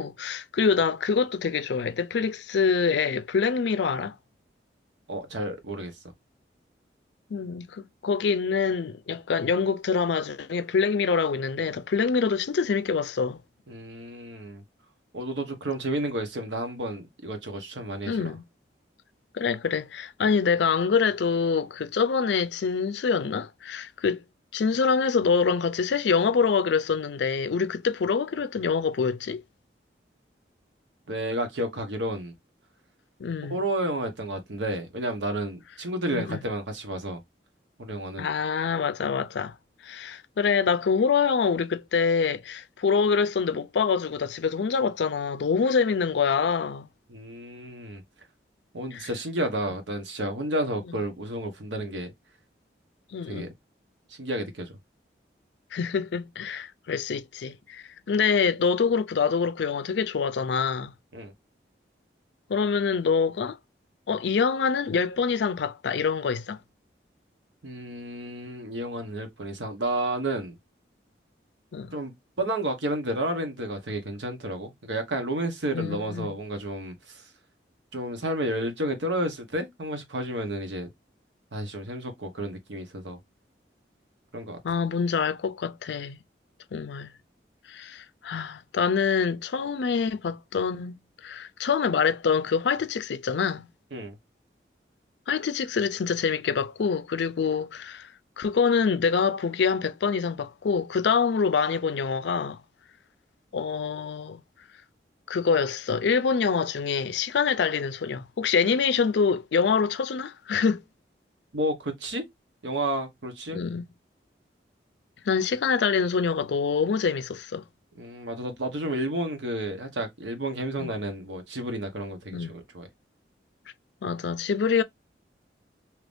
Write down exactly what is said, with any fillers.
그리고 나 그것도 되게 좋아해. 넷플릭스의 블랙미러 알아? 어, 잘 모르겠어. 음, 그, 거기 있는 약간 영국 드라마 중에 블랙미러라고 있는데, 나 블랙미러도 진짜 재밌게 봤어. 음, 어, 너도 좀 그럼 재밌는 거 있으면 나 한번 이것저것 추천 많이 해주라. 음, 그래, 그래. 아니, 내가 안 그래도 그 저번에 진수였나? 그 진수랑 해서 너랑 같이 셋이 영화 보러 가기로 했었는데, 우리 그때 보러 가기로 했던 영화가 뭐였지? 내가 기억하기론 음, 호러 영화였던 것 같은데, 왜냐면 나는 친구들이랑 갈 음. 때만 같이 봐서, 호러 영화는. 아, 맞아, 맞아. 그래, 나 그 호러 영화 우리 그때 보러 가기로 했었는데 못 봐가지고 나 집에서 혼자 봤잖아. 너무 재밌는 거야. 음, 어, 근데 진짜 신기하다. 난 진짜 혼자서 응, 그걸 무서운 걸 본다는 게 응, 응. 되게 신기하게 느껴져. 그럴 수 있지. 근데 너도 그렇고 나도 그렇고 영화 되게 좋아하잖아. 응. 그러면은 너가 어, 이 영화는 열 번 이상 봤다 이런 거 있어? 음, 이 영화는 열 번 이상. 나는 응, 좀 뻔한 것 같긴 한데, 라라랜드가 되게 괜찮더라고. 그러니까 약간 로맨스를 넘어서 음, 뭔가 좀, 좀 삶의 열정이 떨어졌을 때 한 번씩 봐주면은 이제 다시 좀 샘솟고 그런 느낌이 있어서 그런 것 같아. 아, 뭔지 알 것 같아. 정말. 아, 나는 처음에 봤던, 처음에 말했던 그 화이트 칙스 있잖아. 응. 화이트 칙스를 진짜 재밌게 봤고, 그리고 그거는 내가 보기에 한 백 번 이상 봤고, 그 다음으로 많이 본 영화가, 어, 그거였어. 일본 영화 중에 시간을 달리는 소녀. 혹시 애니메이션도 영화로 쳐주나? 뭐, 그렇지? 영화, 그렇지? 음, 난 시간을 달리는 소녀가 너무 재밌었어. 음, 맞아. 나도, 나도 좀 일본 그, 살짝 일본 감성 음, 나는 뭐 지브리나 그런 거 되게 음, 좋아- 좋아해. 맞아. 지브리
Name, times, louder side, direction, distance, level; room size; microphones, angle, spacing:
voice 1, 0.0-4.2 7.3-13.4 18.1-18.4 19.3-24.2 24.5-29.4 33.2-33.6 36.1-36.4 38.2-39.5 39.8-46.9 48.9-49.1 53.1-53.5 55.7-60.9 62.5-63.6 64.1-66.6 71.7-71.9 75.7-76.3 84.6-86.2 86.7-87.1 87.7-91.0 91.2-93.7 95.3-98.1 98.4-102.6 103.5-104.4 105.3-110.8 113.5-113.8 115.3-117.6 120.8-120.9 122.3-122.5 124.0-124.8, left 5 dB, 75° left, 0.4 m, -25 dB
voice 2, 5.1-5.9 13.7-14.6 15.1-18.3 31.1-32.3 33.5-37.2 37.8-38.3 47.1-48.0 48.7-52.1 53.3-53.5 54.1-54.8 61.1-61.3 67.6-70.5 71.9-77.2 77.9-80.9 81.5-83.2 84.3-84.6 93.9-94.1 111.5-112.3 112.6-113.6 117.9-122.9, right 1 dB, 90° right, 1.0 m, -31 dB
2.9 x 2.5 x 3.4 m
head